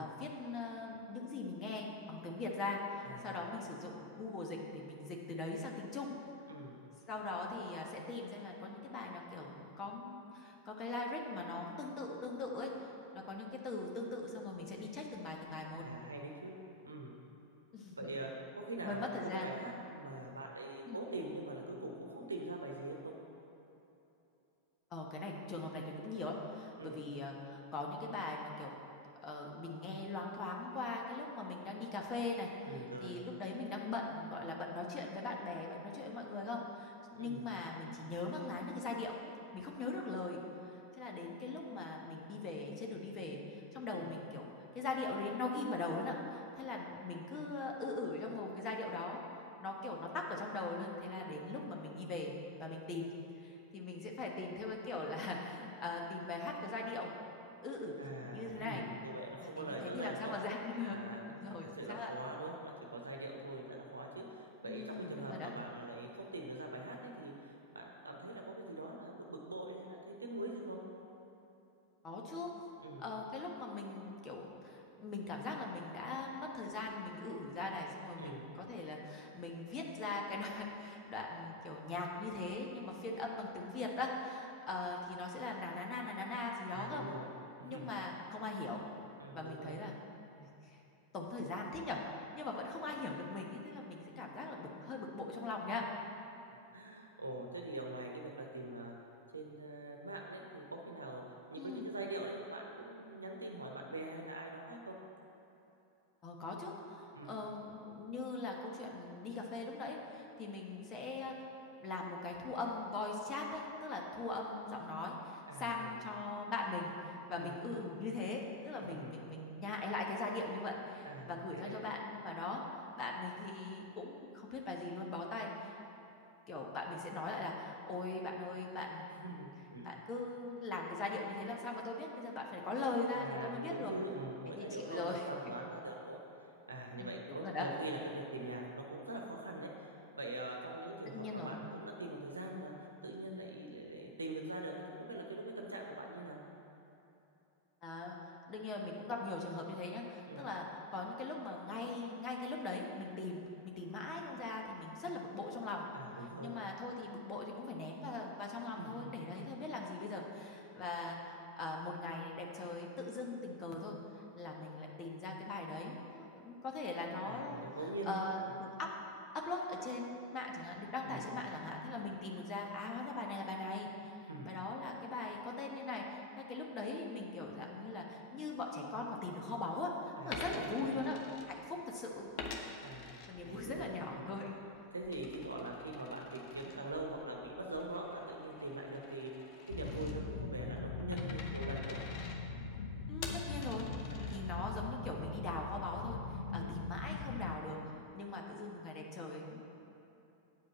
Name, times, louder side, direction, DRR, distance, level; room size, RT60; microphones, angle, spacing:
voice 1, 0.0-6.1 7.1-15.8 17.7-18.1 18.8-19.5 20.9-21.0 24.9-28.8 29.2-39.1 39.5-40.4 40.7-44.5 44.7-53.1 53.4-57.1 57.6-58.8 59.4-61.0 61.3-62.1 64.6-65.5 72.0-72.5 73.0-87.1 87.6-88.8 89.3-89.9 90.4-90.8 91.1-92.0 92.3-95.9 101.6-101.9 106.2-111.5 111.8-125.8 126.5-129.1 129.8-133.9 134.4-135.5 137.0-137.1 137.4-137.7 141.1-141.6 147.8-148.2 148.5-150.6 150.9-155.9 156.4-167.6 168.1-168.9 169.3-181.2 181.5-182.3 183.3-184.6 193.1-199.7, left 3 dB, 30° left, 0 dB, 1.4 m, -41 dB
voice 2, 15.8-16.6 16.8-17.2 18.0-23.1 26.8-27.0 32.6-33.2 37.1-37.5 43.9-44.1 58.0-60.3 60.8-61.3 61.6-70.8 72.8-73.0 78.2-78.5 86.7-87.3 87.6-87.9 89.2-89.8 96.7-98.9 99.3-101.2 101.5-105.0 107.1-107.3 115.5-116.0 117.3-117.6 118.8-119.1 121.0-121.8 129.2-129.9 133.1-146.4 150.3-150.5 155.9-156.5 158.7-159.5 167.2-168.5 171.0-171.3 174.3-174.5 180.1-181.1 182.8-183.1 183.4-184.3 184.9-192.0 194.1-194.8 196.6-196.7, right 2 dB, 75° right, 2 dB, 1.0 m, -44 dB
Coin (dropping), 180.2-181.9 182.4-184.0 184.3-194.8, left 4 dB, 45° left, 1.0 m, -48 dB
sound 1, 189.7-197.6, left 4 dB, 65° left, 0.7 m, -41 dB
8.5 x 5.1 x 7.4 m, 2.9 s
figure-of-eight pair, 90°, 0 cm